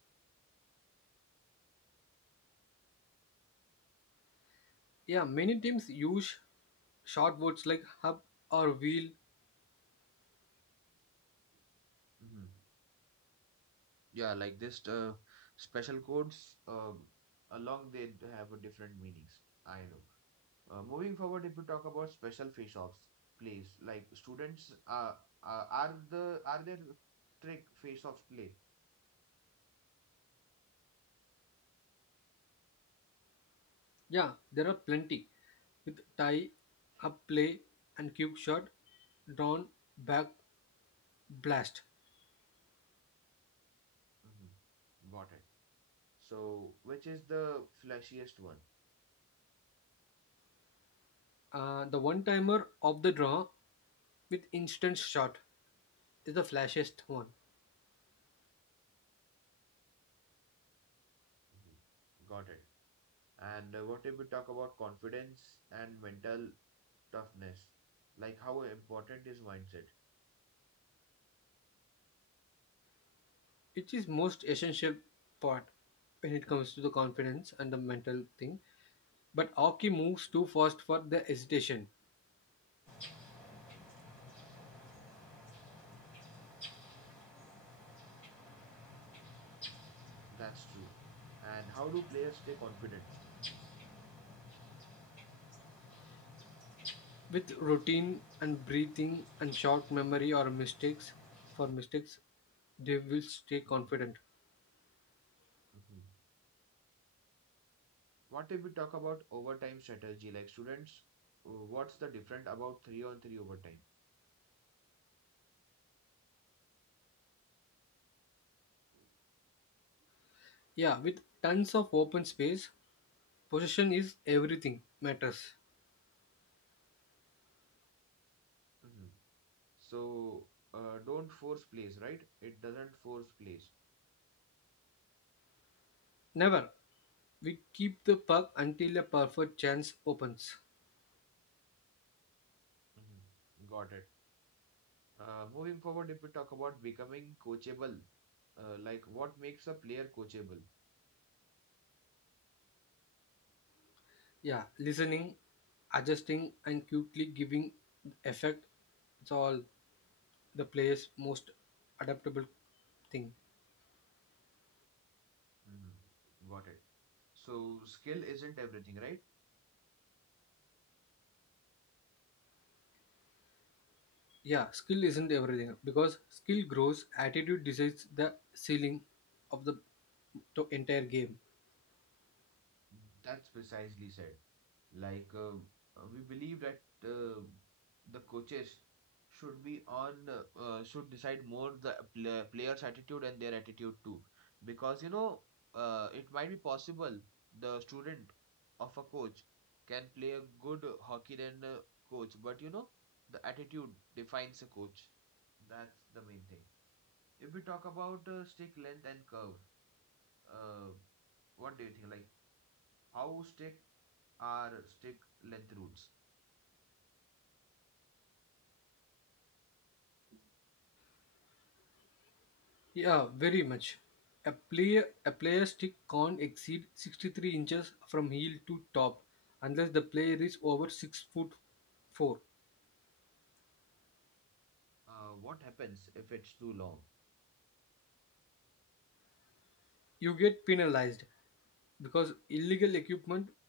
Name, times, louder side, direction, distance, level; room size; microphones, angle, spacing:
voice 1, 5.1-6.4 7.1-8.2 8.5-9.1 34.1-35.2 35.9-36.5 37.0-37.6 38.0-38.7 39.3-39.7 40.0-40.3 41.3-41.7 51.5-53.5 54.3-55.3 56.3-57.3 73.8-75.0 75.4-75.6 76.2-78.6 79.3-81.9 97.3-101.1 101.6-102.2 102.8-104.1 120.8-122.7 123.5-125.5 136.3-136.7 137.4-140.6 154.4-155.3 155.9-157.7 158.2-158.6 159.3-159.6 160.5-161.4 162.0-162.5 163.1-163.3 174.4-176.2 176.5-179.0 179.5-179.8 180.6-181.4 223.0-224.0 224.4-229.2 229.6-231.5 232.2-232.4 240.2-241.2 242.0-243.5, left 5 dB, 50° left, 0.3 m, -34 dB
voice 2, 12.2-12.5 14.1-17.1 17.5-19.4 19.7-20.0 20.7-23.0 23.4-27.0 27.4-28.5 44.2-44.5 45.0-45.4 46.2-48.6 61.6-61.8 62.2-62.6 63.4-66.6 67.1-67.7 68.2-69.9 90.3-90.9 91.4-93.1 103.8-103.9 105.7-106.0 108.3-111.0 111.4-113.8 118.9-119.0 128.8-129.1 129.8-130.5 130.7-133.7 143.0-143.2 143.6-144.0 145.2-148.1 148.6-150.7 165.7-166.0 166.4-166.8 167.4-169.2 182.9-184.4 184.9-185.7 186.0-187.6 188.1-188.8 189.3-195.4 195.7-197.3 197.5-198.3 198.8-199.4 199.9-201.8 202.1-202.9 203.3-205.1 205.6-206.6 207.4-209.6 210.4-211.0 211.6-212.3 213.1-213.8 214.4-216.1 235.1-237.0, right 7 dB, 75° right, 0.4 m, -44 dB
sound 1, 82.9-101.7, left 1 dB, 5° left, 1.4 m, -53 dB
2.6 x 2.5 x 2.3 m
head